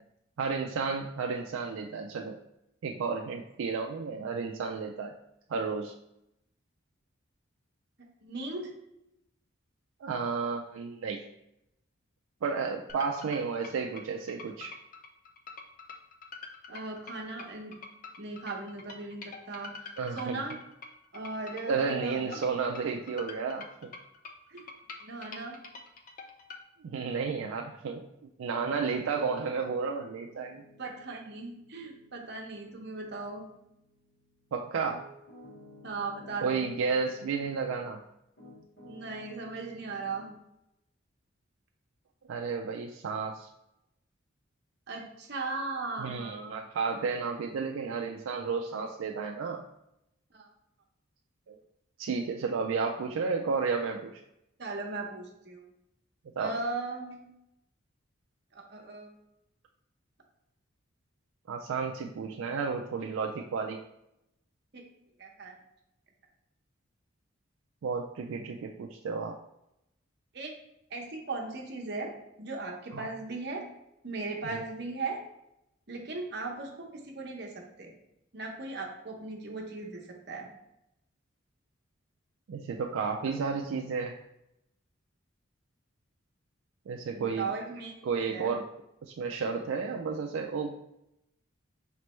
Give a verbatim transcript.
हर इंसान हर इंसान देता है। चलो एक और हिंट दे रहा हूँ मैं, हर इंसान देता है हर रोज। नींद? आ, नहीं, पर पास में ही हो, ऐसे ही कुछ, ऐसे ही कुछ। आ, खाना नहीं, खा भी नहीं सकता, पी भी नहीं सकता। सोना? और अरे नींद सोना तो एक ही हो गया। नहाना? नहीं यार, नहाना लेता कौन है, मैं बोल रहा हूँ लेता है। पता नहीं, पता नहीं, तुम ही बताओ। पक्का? हाँ बता दो। कोई गैस भी नहीं लगाना? नहीं, समझ नहीं आ रहा। अरे भाई सांस। अच्छा। हम्म, हाँ। ना खाते ना पीते, लेकिन हर इंसान रोज सांस लेता है ना। हाँ, ठीक है चलो, अभी आप पूछ रहे हो एक और या मैं पूछ? चलो मैं पूछती हूँ। बताओ। अ, अ, अ, अ, आसान सी पूछना है यार, वो थोड़ी लॉजिक वाली। ठीक ठीक है, आसान पूछूंगी, आसान। बहुत ट्रिकी ट्रिकी पूछते हो आप। एक ऐसी कौन सी चीज है जो आपके हाँ। पास भी है, मेरे हम्म, पास भी है, लेकिन आप उसको किसी को नहीं दे सकते, ना कोई आपको अपनी ची- वो चीज दे सकता है। ऐसे तो काफी सारी चीजें हैं। जैसे कोई बताओ, एक मेन कोई चीज एक है। और उसमें शर्त है या बस ऐसे ओ?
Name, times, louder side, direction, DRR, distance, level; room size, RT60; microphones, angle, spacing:
voice 1, 0.4-2.4 2.8-5.1 5.5-5.9 10.0-11.3 12.4-14.7 20.0-20.4 21.7-23.9 26.8-28.1 28.4-30.6 34.5-35.0 36.4-38.0 42.3-43.5 46.0-49.6 51.5-51.6 52.0-54.1 56.4-56.6 61.5-63.8 67.8-69.4 72.9-73.1 74.4-74.6 82.5-84.2 86.9-87.5 88.0-88.6 89.0-90.7, right 5 dB, 75° right, 2 dB, 0.3 m, -32 dB
voice 2, 8.2-8.7 16.7-17.8 18.2-20.6 21.1-22.4 24.5-24.7 25.0-25.6 30.8-33.5 35.8-36.7 38.8-40.3 44.9-46.7 50.3-50.5 54.6-55.7 56.4-57.3 58.5-59.1 64.7-64.8 65.2-65.6 70.3-70.5 70.9-73.6 74.0-75.2 75.9-77.9 78.3-80.5 87.1-88.6, right 3 dB, 50° right, 0 dB, 0.8 m, -38 dB
Pizz Loop, 12.9-26.6, left 4 dB, 40° left, 0.4 m, -46 dB
Piano, 28.6-37.9 38.4-40.4, left 1 dB, 75° left, 1.7 m, -54 dB
5.1 x 3.2 x 3.0 m, 0.84 s
head